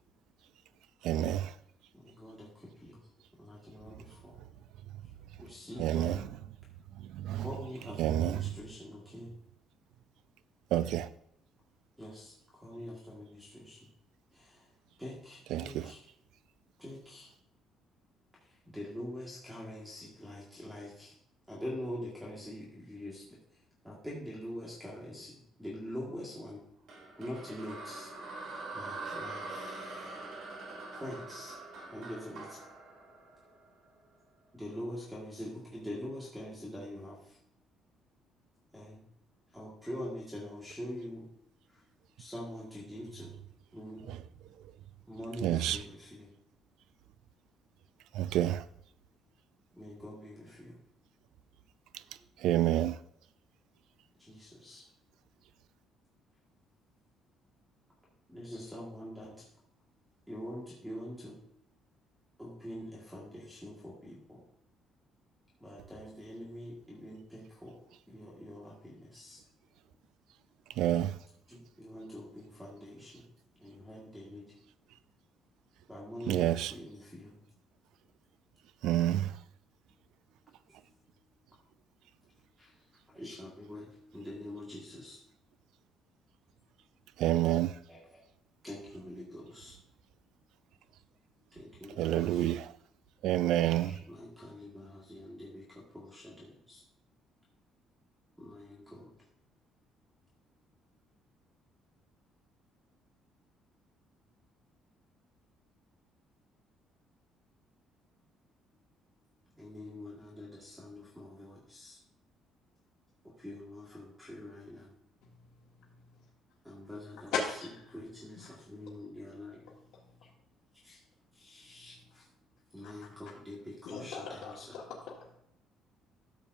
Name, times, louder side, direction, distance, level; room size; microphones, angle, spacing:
voice 1, 1.0-1.5 5.8-6.2 7.0-7.4 8.0-8.4 10.7-11.1 15.5-15.9 45.4-45.8 48.1-48.7 52.4-53.0 70.8-71.2 76.3-76.7 78.8-79.3 87.2-87.7 92.0-92.7 93.2-94.0, right 12 dB, 75° right, 0.4 m, -28 dB
voice 2, 1.9-3.1 3.4-4.4 5.0-5.1 5.4-6.3 7.4-9.3 12.0-13.9 14.3-14.7 15.0-16.1 16.8-17.3 18.4-21.1 21.5-23.4 23.8-26.6 27.2-28.1 28.4-30.2 30.9-31.5 31.9-32.6 34.5-37.4 38.7-39.0 39.5-41.3 41.7-41.9 42.2-43.3 43.7-44.1 45.1-46.3 49.7-50.8 52.1-52.3 54.2-54.8 58.3-59.5 60.3-61.4 62.4-64.4 65.6-67.7 68.1-69.4 71.5-73.2 73.6-74.5 75.9-77.4 82.6-85.2 87.9-88.2 88.6-89.8 91.5-92.5 93.6-96.8 98.4-99.1 109.6-112.0 113.2-114.9 116.6-117.3 117.9-119.6 120.8-121.0 121.3-122.3 122.7-124.7, left 1 dB, 5° right, 1.7 m, -45 dB
sound 1, 26.9-34.1, right 3 dB, 55° right, 1.8 m, -44 dB
voice 3, 117.3-117.7 123.9-125.3, left 5 dB, 85° left, 1.8 m, -37 dB
13.0 x 7.2 x 2.6 m
cardioid pair, 170°, 0 cm